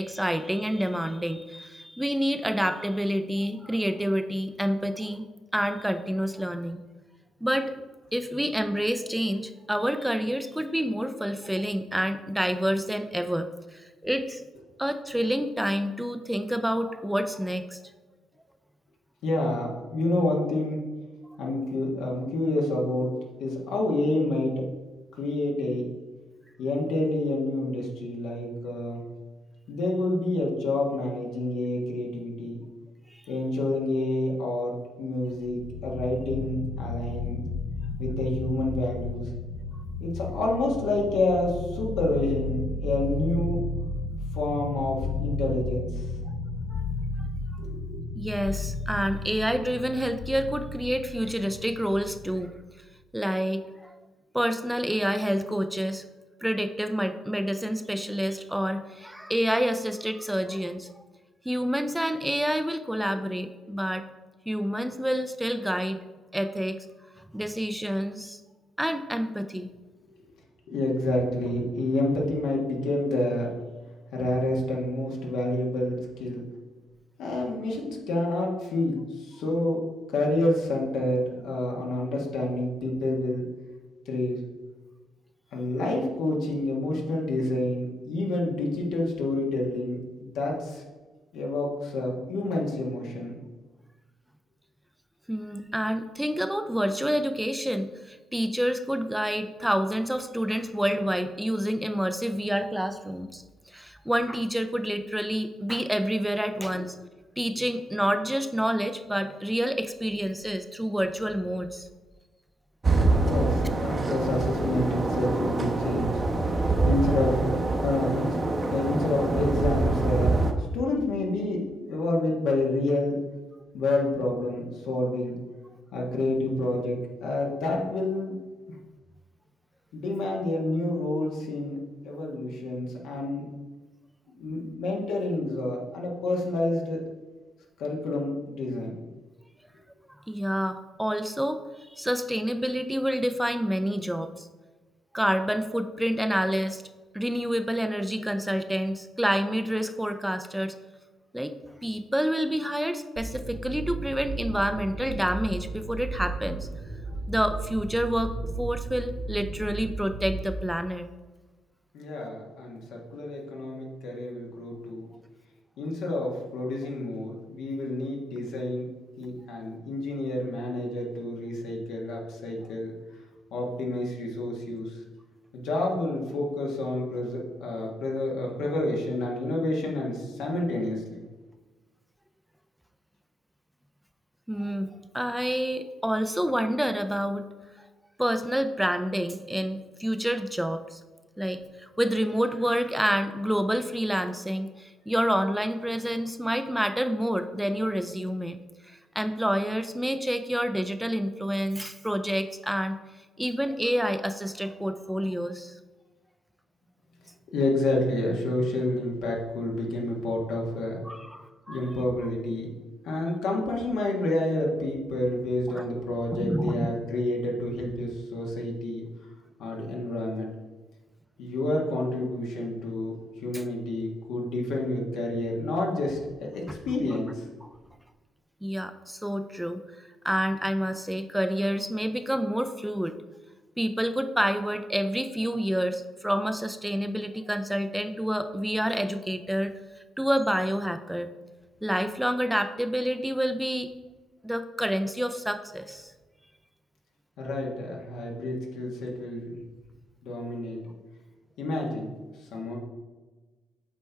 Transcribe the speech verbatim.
exciting and demanding. We need adaptability, creativity, empathy, and continuous learning. But if we embrace change, our careers could be more fulfilling and diverse than ever. It's a thrilling time to think about what's next. Yeah, you know one thing I'm cu- I'm curious about is how A I might create a entirely a new industry. Like uh, there will be a job managing A I creativity, ensuring A I art, music, writing align with the human values. It's almost like a supervision, a new form of intelligence. Yes, and A I driven healthcare could create futuristic roles too, like personal A I health coaches, predictive med- medicine specialists, or A I assisted surgeons. Humans and A I will collaborate, but humans will still guide ethics, decisions, and empathy. Exactly. Empathy might become the rarest and most valuable skill. And machines cannot feel. So, career centered uh, on understanding people will thrive. Life coaching, emotional design, even digital storytelling that's evokes uh, humans' emotion. Hmm, And think about virtual education. Teachers could guide thousands of students worldwide using immersive V R classrooms. One teacher could literally be everywhere at once, teaching not just knowledge but real experiences through virtual modes. Yes, success assessment itself will be changed. Instead of, uh, instead of exams, uh, students may be evaluated by real world problem solving, a creative project uh, that will demand a new roles in evolutions and m- mentorings uh, and a personalized curriculum design. Yeah, also, sustainability will define many jobs. Carbon footprint analysts, renewable energy consultants, climate risk forecasters. Like, people will be hired specifically to prevent environmental damage before it happens. The future workforce will literally protect the planet. Yeah, and circular economic career will grow too. Instead of producing more, we will need design i- and engineer manager to recycle, upcycle, optimize resource use. Job will focus on pres- uh, pre- uh, preservation and innovation and simultaneously. Hmm. I also wonder about personal branding in future jobs. Like with remote work and global freelancing, your online presence might matter more than your resume. Employers may check your digital influence, projects, and even A I assisted portfolios. Exactly, a social impact could become a part of uh, employability, and company might hire the people based on the project they have created to help your society or the environment. Your contribution to humanity could define your career, not just a experience. Yeah, so true. And I must say, careers may become more fluid. People could pivot every few years from a sustainability consultant to a V R educator to a biohacker. Lifelong adaptability will be the currency of success. Right, a hybrid skill set will dominate. Imagine someone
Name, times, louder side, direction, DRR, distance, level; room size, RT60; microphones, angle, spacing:
voice 1, 0.0-5.2 5.5-6.8 7.4-7.7 8.1-14.4 14.8-17.8 46.7-46.8 48.1-52.5 53.1-53.9 54.3-56.0 56.4-60.9 61.5-64.1 64.5-66.0 66.3-66.9 67.3-68.4 68.8-69.7 95.3-106.9 107.4-111.9 140.3-144.5 145.1-146.8 147.1-150.8 151.3-151.5 151.8-156.7 157.3-161.1 184.5-187.4 188.2-191.0 191.4-198.6 198.9-203.0 203.4-205.7 211.0-212.0 215.7-215.8 216.3-216.9 223.5-223.6 226.7-226.8 227.6-227.7 228.6-229.8 230.2-233.1 233.8-239.7 240.2-241.3 241.8-243.9 244.4-246.1, equal, 5° right, 9 dB, 0.4 m, -28 dB
voice 2, 19.2-20.8 21.4-23.1 23.4-24.6 25.2-25.9 26.6-29.0 29.7-32.6 33.3-37.4 38.0-39.3 40.0-43.6 44.3-46.0 47.6-48.0 70.7-73.5 74.1-76.4 77.2-79.8 80.1-83.5 84.1-84.4 85.5-90.8 91.3-93.4 113.2-116.1 116.5-117.6 117.8-118.3 118.7-120.3 120.6-121.6 121.9-123.2 123.7-125.3 125.9-128.3 129.9-131.8 132.0-133.4 134.4-137.0 137.8-139.0 161.9-165.1 165.8-168.8 169.2-172.9 173.5-175.0 175.5-181.2 207.5-211.0 211.7-212.7 213.0-219.0 219.6-220.5 221.4-223.1 223.4-227.4 247.4-249.5 250.2-250.8 251.6-252.1 252.5-252.8, left 2 dB, 85° left, -1 dB, 1.3 m, -28 dB
sound 1, 35.3-52.7, left 3 dB, 55° left, 0.6 m, -33 dB
sound 2, 112.8-120.5, right 2 dB, 35° right, 0.8 m, -25 dB
sound 3, 153.2-160.5, right 3 dB, 75° right, 2.0 m, -35 dB
7.7 x 4.3 x 3.4 m, 1.3 s
cardioid pair, 90°, 0 cm